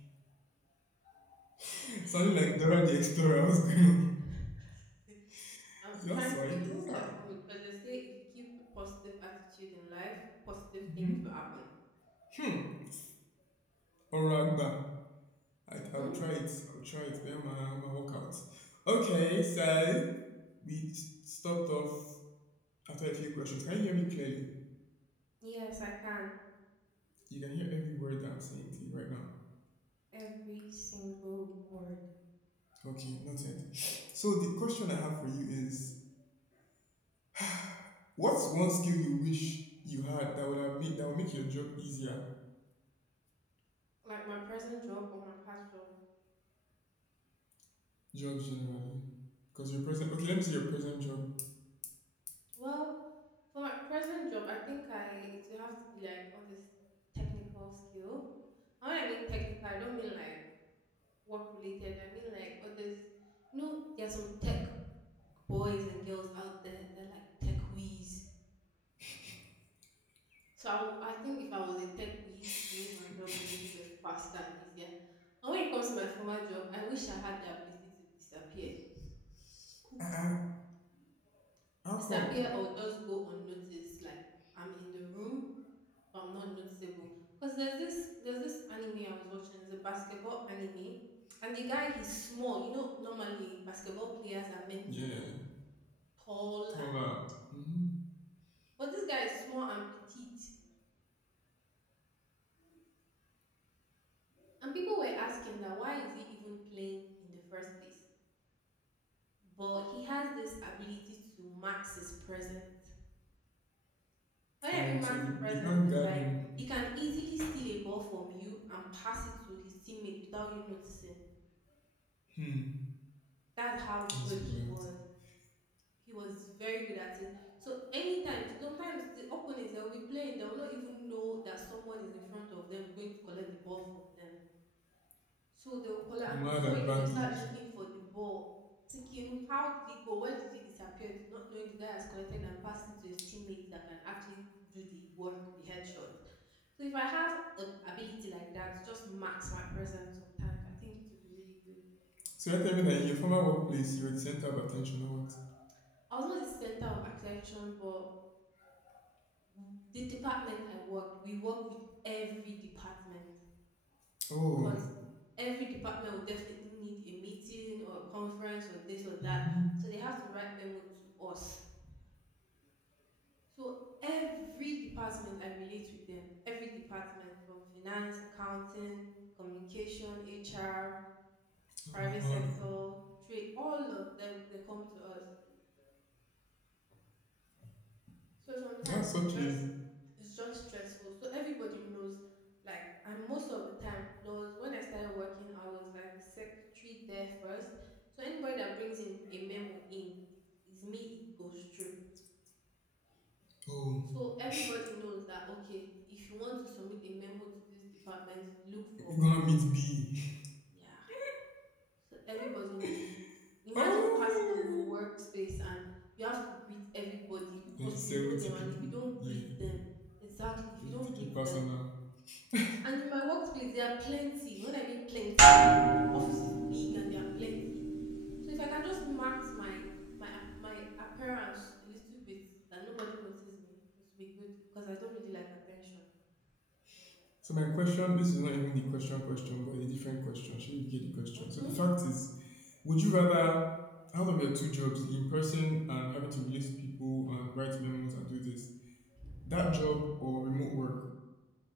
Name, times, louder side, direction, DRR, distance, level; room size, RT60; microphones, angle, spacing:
voice 1, 1.3-4.1 5.3-7.1 10.9-11.2 12.3-12.6 12.9-13.0 14.1-14.8 15.7-20.1 20.6-22.0 22.9-24.5 27.3-29.3 32.8-35.9 37.3-37.9 38.2-39.6 39.8-42.2 48.1-49.0 49.5-51.2 69.0-69.4 72.4-73.7 79.5-80.4 81.8-82.3 94.8-95.4 96.7-97.2 97.5-97.9 114.7-116.4 117.4-117.5 122.3-122.7 124.1-124.8 136.3-137.3 152.4-155.7 158.6-159.0 164.3-164.8 169.2-169.7 181.9-182.6 188.8-189.6 203.7-204.1 204.5-204.7 209.1-210.4 211.1-211.4 212.3-212.5 212.8-213.3 213.7-214.9 217.7-218.9 219.2-219.5 220.8-220.9 221.2-221.9 222.3-222.8 236.9-237.1 237.4-242.6 242.8-243.6 244.1-248.6 249.5-251.1, equal, 40° left, 1 dB, 0.6 m, -34 dB
voice 2, 4.3-4.8 5.3-5.4 5.8-8.5 8.7-9.3 9.6-10.2 10.5-11.6 15.7-16.2 25.4-26.4 30.1-32.0 44.0-46.0 52.6-52.9 53.5-56.6 57.1-58.2 58.8-60.4 61.3-62.9 63.5-64.6 65.5-68.2 70.6-74.9 75.4-77.7 78.3-78.7 79.9-80.1 82.0-84.2 84.5-85.4 86.1-87.1 87.4-90.9 91.4-95.3 96.3-97.1 98.8-99.8 100.1-100.5 104.6-107.9 109.4-112.7 114.6-116.2 116.6-121.1 123.6-125.0 126.1-127.3 127.6-134.3 135.6-138.4 138.9-144.4 144.7-146.3 146.8-151.0 151.2-151.8 156.1-158.0 159.5-161.6 162.0-163.3 164.6-164.8 165.4-169.4 169.8-170.8 171.2-171.6 173.6-173.7 174.0-179.0 179.4-180.9 181.9-183.0 183.3-185.2 188.5-189.5 190.2-192.2 192.6-196.1 196.4-196.5 196.7-197.9 198.2-200.1 200.7-201.9 204.1-209.4 210.7-211.2 212.3-213.2 213.6-215.1 215.3-215.8 216.2-219.8 220.2-221.6 222.8-225.7 226.1-227.8 228.5-229.8 230.2-232.4 232.7-233.8 234.1-234.5 234.7-236.0 241.4-241.7 249.2-249.6, right 1 dB, 25° right, -3 dB, 0.7 m, -42 dB
sound 1, 225.4-230.7, right 5 dB, 45° right, 1.3 m, -28 dB
4.3 x 2.2 x 4.0 m, 1.1 s
head